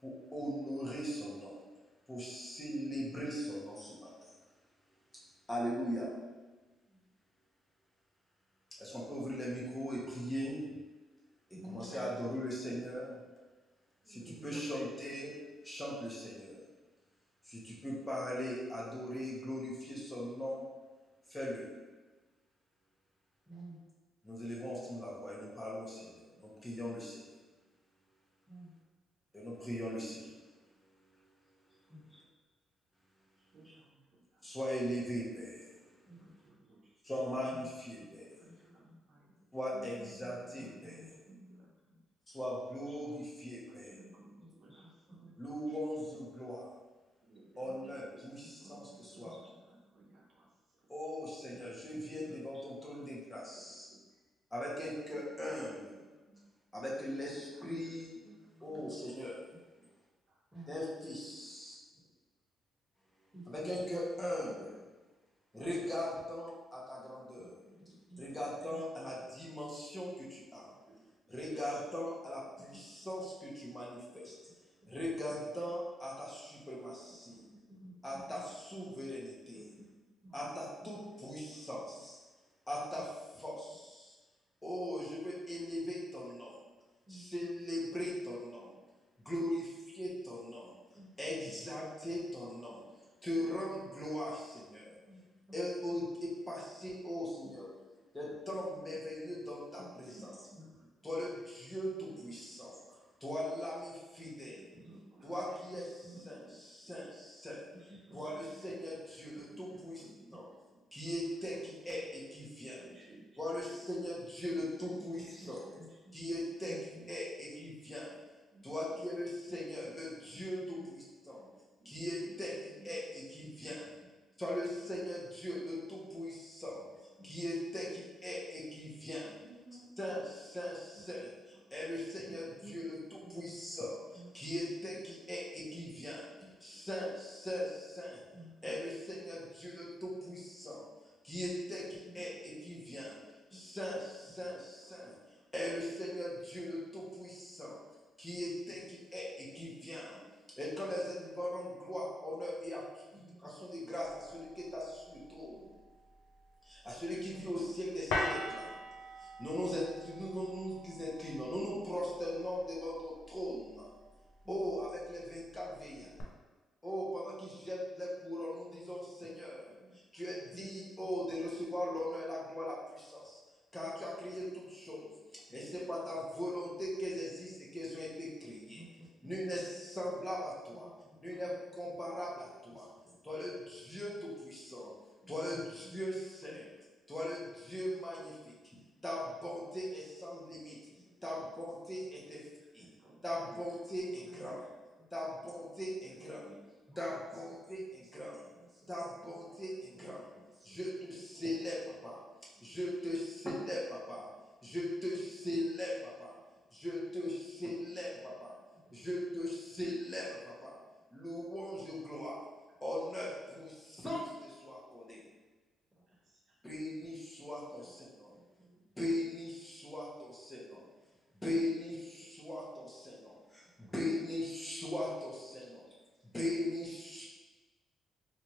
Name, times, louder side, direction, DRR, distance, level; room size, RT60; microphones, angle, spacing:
voice 1, 0.0-1.6 2.1-4.3 5.5-6.1 8.8-10.6 11.7-13.2 14.1-15.4 15.6-16.6 17.4-20.7 21.3-21.7 24.2-27.3 29.3-30.3 32.1-32.2 33.6-33.7 34.4-35.7 37.0-38.3 39.5-41.0 42.3-44.0 44.7-44.8 45.4-46.7 47.6-49.4 50.9-53.9 54.5-55.9 56.7-58.2 58.6-59.4 60.7-61.8 63.5-64.9 65.5-67.5 68.2-70.7 71.3-74.3 74.9-77.4 78.0-79.6 80.3-82.2 82.7-84.1 84.6-86.6 87.1-88.7 89.2-90.7 91.2-92.8 93.2-95.0 95.5-97.7 98.1-100.5 101.0-102.8 103.2-104.6 105.2-105.9 106.2-107.7 108.1-110.0 110.3-110.5 110.9-112.9 113.4-115.6 116.1-116.7 117.1-118.2 118.6-121.5 121.8-122.6 122.8-123.9 124.4-126.8 127.2-129.4 130.0-131.3 131.7-136.3 136.6-138.2 138.6-140.9 141.2-143.2 143.5-145.2 145.5-147.8 148.2-150.2 150.6-153.0 153.4-155.7 156.6-158.7 159.2-163.9 164.5-166.1 166.8-173.4 173.7-175.1 175.5-178.8 179.2-180.9 181.2-182.9 183.2-184.9 185.3-186.7 187.1-188.6 189.0-190.8 191.2-192.5 192.7-192.9 193.2-194.6 195.1-196.4 197.0-198.5 198.9-200.3 200.6-202.2 202.6-204.3 204.6-206.4 206.7-208.6 208.9-210.8 211.1-212.4 212.8-215.2 216.6-218.3 219.0-220.8 221.4-225.8 226.2-227.2, left 1 dB, 15° left, -6 dB, 1.1 m, -40 dB
voice 2, 11.5-11.9 23.5-23.8 28.5-28.7 31.9-32.0 36.1-36.2 37.5-37.7 39.7-41.2 44.4-44.5 44.8-45.3 55.1-55.2 58.2-58.4 58.7-58.8 60.5-60.7 63.3-63.7 64.2-64.3 67.8-68.2 68.7-68.8 72.7-72.8 77.5-78.4 79.5-79.8 80.2-80.3 87.1-87.2 90.9-91.1 95.1-95.2 95.5-95.6 95.9-96.0 97.4-97.6 98.2-98.3 99.8-100.1 100.5-100.8 104.8-104.9 106.0-106.2 107.9-108.2 109.7-109.8 115.1-115.3 115.8-116.1 116.6-117.1 119.5-119.6 120.8-120.9 127.2-127.3 129.4-130.1 130.9-131.0 132.6-132.8 133.4-133.5 134.1-134.3 136.4-136.5 138.3-138.5 142.0-142.2 143.5-143.6 153.1-153.4 164.4-164.5 170.5-170.6 178.7-179.3 180.7-181.4 182.7-183.4 185.2-185.9 186.5-186.6 191.2-191.3 192.8-192.9 194.3-194.5 195.0-195.1 196.9-197.1 197.3-197.4 198.0-198.1 198.5-198.9 199.9-200.2 200.5-200.8 202.6-202.8 205.1-205.2 208.7-209.1 218.3-218.8 223.8-223.9, right 1 dB, 15° right, -6 dB, 1.3 m, -54 dB
voice 3, 14.0-14.7 32.0-32.1 33.4-34.0 34.3-34.4 36.2-37.0 38.4-39.3 40.4-40.7 41.3-42.0 43.7-45.4 45.7-45.8 47.2-47.8 48.1-50.5 50.8-50.9 52.1-52.3 52.9-53.0 53.9-54.0 54.8-54.9 56.2-56.4 57.2-57.3 58.5-58.7 59.8-59.9 60.3-60.4 61.0-61.1 64.3-64.4 65.5-65.7 67.9-68.0 68.3-68.4 69.1-69.5 70.9-71.0 71.3-71.4 80.3-80.4 81.5-81.6 91.4-91.7 100.1-100.3 100.6-100.8 102.1-102.4 102.9-103.0 104.7-105.6 106.1-106.6 106.8-107.0 107.7-108.7 110.0-110.3 112.8-113.2 113.7-113.8 114.8-115.3 115.6-115.8 116.2-116.3 118.5-118.7 119.9-120.0 121.8-122.0 122.8-123.1 123.6-123.7 134.8-134.9 135.2-135.3 142.2-142.3 144.8-145.0 157.0-157.4 159.2-159.3 164.5-164.6 169.8-169.9 175.5-175.7 178.7-178.8 191.9-192.4 192.8-193.5 194.3-194.4 196.0-196.2 196.4-196.6 216.1-216.6, right 2 dB, 60° right, -4 dB, 0.9 m, -58 dB
sound 1, 154.0-166.2, left 1 dB, 90° left, 0.6 m, -44 dB
3.4 x 2.8 x 3.0 m, 1.2 s
cardioid pair, 90°, 0 cm